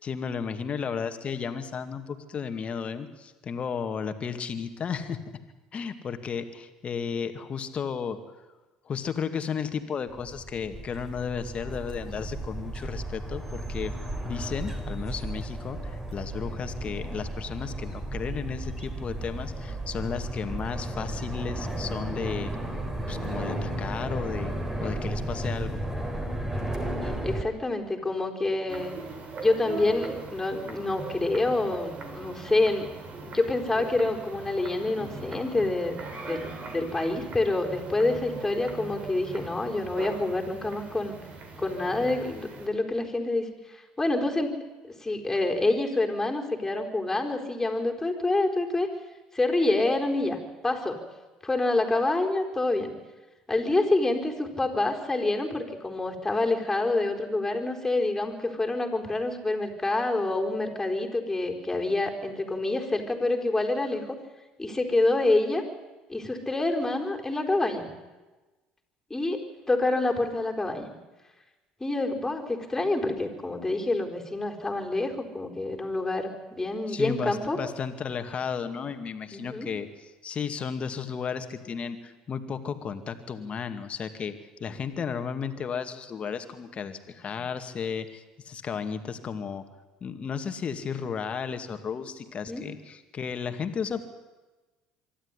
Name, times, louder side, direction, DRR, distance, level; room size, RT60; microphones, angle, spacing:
voice 1, 0.0-5.2 5.7-8.2 8.9-13.9 14.2-22.6 23.1-24.5 24.8-25.8 76.9-79.9 80.2-84.3 84.6-89.6 90.0-94.0, left 6 dB, 40° left, 8 dB, 2.2 m, -33 dB
sound 1, 10.1-27.4, right 1 dB, 15° right, 4.4 m, -34 dB
voice 2, 27.0-28.9 29.4-32.9 33.2-41.2 41.6-44.5 45.0-48.9 49.3-51.0 51.4-52.9 53.5-64.2 64.6-65.7 66.1-67.9 69.1-70.9 71.8-77.6 79.3-79.7 87.3-87.4 92.5-92.6, left 2 dB, 10° left, 2 dB, 4.4 m, -27 dB
sound 2, 28.7-42.7, right 3 dB, 45° right, 4.2 m, -40 dB
24.5 x 12.5 x 9.9 m, 1.2 s
hypercardioid pair, 75°, 3 cm